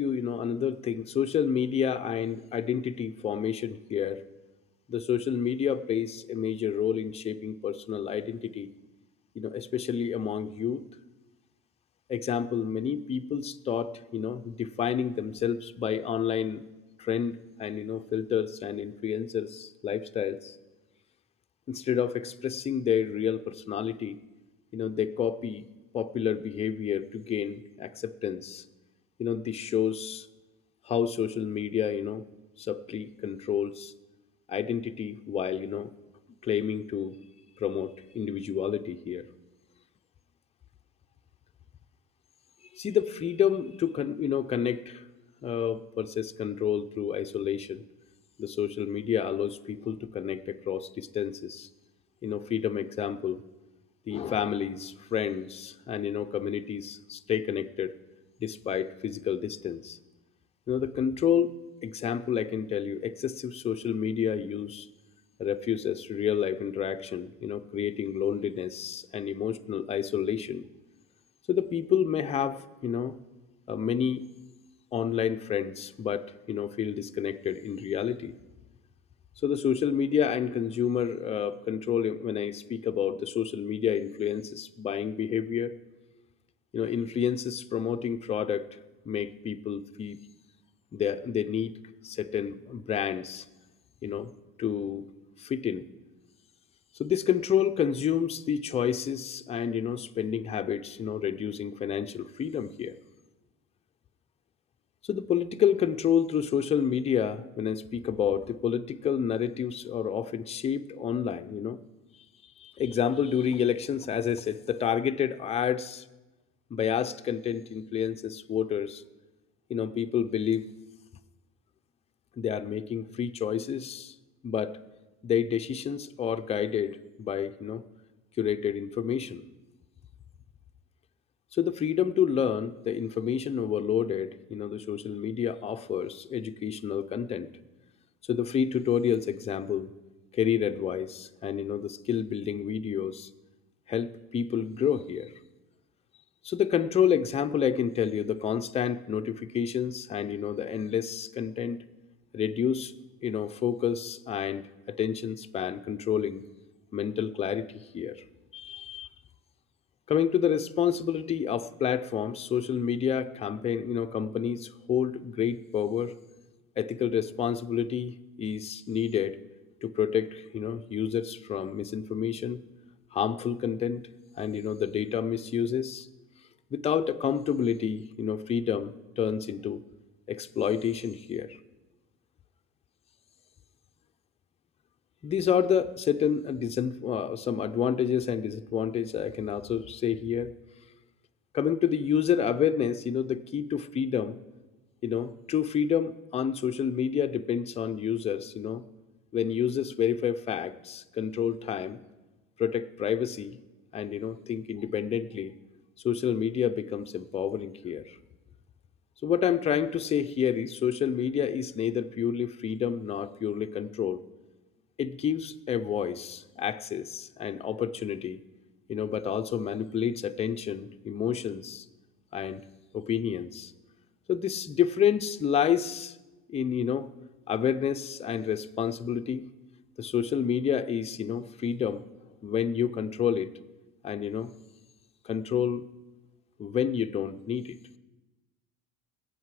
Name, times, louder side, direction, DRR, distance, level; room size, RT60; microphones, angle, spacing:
voice 1, 0.0-4.2 4.9-8.7 9.4-10.8 12.1-16.6 17.0-20.6 21.7-24.2 24.7-25.6 25.9-28.6 29.2-30.3 30.9-32.2 32.6-33.9 34.5-35.9 36.4-37.2 37.6-39.3 42.7-45.1 45.4-47.8 48.4-51.7 52.2-53.4 54.1-57.9 58.4-60.0 60.7-61.5 61.8-64.9 65.4-70.6 71.5-73.2 73.7-74.3 74.9-78.3 79.4-85.8 86.7-88.8 89.1-90.2 90.9-91.7 92.0-93.5 94.0-94.3 94.6-95.0 95.4-95.9 97.0-103.0 105.0-111.8 112.6-116.0 116.7-119.0 119.7-120.6 122.4-124.1 124.4-124.8 125.2-127.8 128.4-129.4 131.5-137.5 138.3-139.9 140.3-143.3 143.9-145.3 146.4-151.8 152.3-152.9 153.2-156.4 156.9-157.7 157.9-158.2 158.5-159.1 160.1-166.1 166.8-169.4 169.8-172.6 173.1-174.0 174.4-176.1 176.7-179.8 180.3-181.6 185.2-190.5 191.5-194.4 195.0-198.8 199.3-202.0 202.6-203.6 203.9-205.6 206.0-208.2 209.2-214.2 215.0-218.4 218.9-221.9 222.3-222.6 222.9-223.7 224.3-226.2 226.5-227.1 227.5-229.5 230.0-232.0 232.4-233.5 234.0-234.5 235.2-235.8 236.6-237.8, left 8 dB, 20° left, 9 dB, 0.4 m, -29 dB
21.0 x 8.3 x 4.8 m, 1.1 s
cardioid pair, 155°, 31 cm